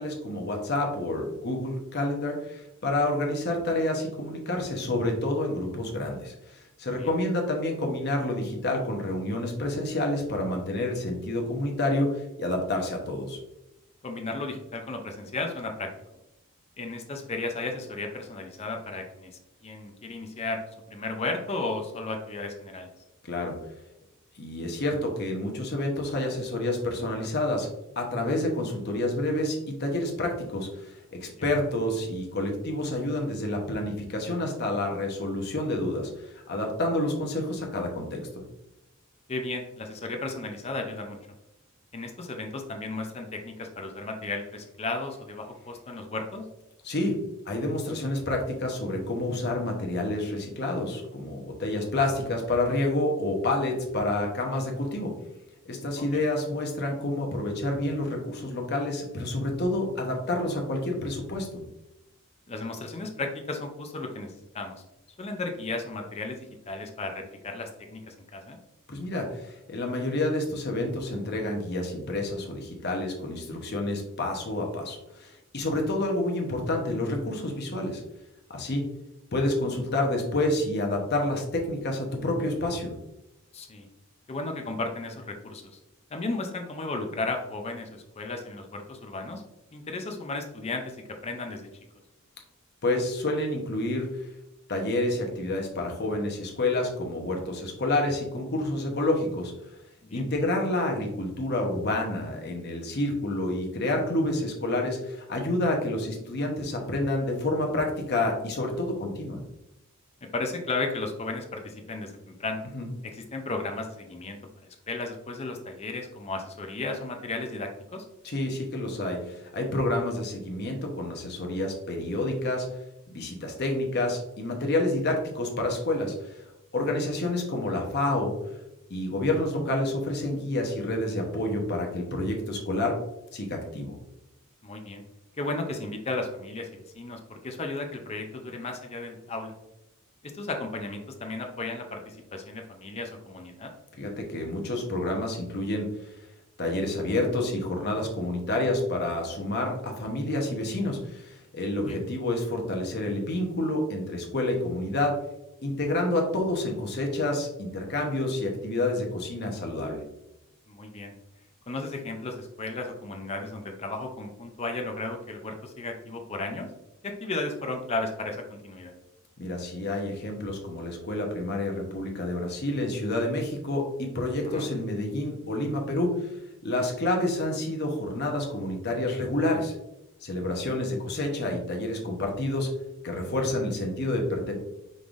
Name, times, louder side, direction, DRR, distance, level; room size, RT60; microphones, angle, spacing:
voice 1, 0.0-12.1 12.4-13.4 23.2-23.5 24.4-27.7 28.0-38.4 46.8-47.2 47.5-55.1 55.6-61.6 68.9-78.0 78.5-78.8 79.3-82.9 92.8-94.1 94.7-99.5 100.1-109.4 112.7-112.9 118.2-122.7 123.1-126.4 126.7-128.3 128.9-133.0 133.3-134.0 144.0-146.1 146.6-155.1 155.6-160.0 169.4-176.3 176.6-179.8 180.2-182.7 183.0-184.6, left 1 dB, 50° left, 2 dB, 0.9 m, -29 dB
voice 2, 14.0-15.9 16.8-20.6 20.9-22.9 31.4-31.5 39.3-41.2 41.9-46.5 56.0-56.2 62.5-64.8 65.2-68.6 83.5-83.9 84.3-85.8 86.1-89.4 89.7-91.7 100.0-100.2 110.2-112.6 113.1-114.4 114.9-118.0 134.6-135.0 135.4-139.5 140.3-143.7 151.9-152.0 160.7-161.1 161.7-166.7 167.0-168.9 174.4-174.7 180.7-180.8, left 3 dB, 30° left, 4 dB, 0.5 m, -34 dB
5.3 x 3.2 x 2.5 m, 0.90 s
head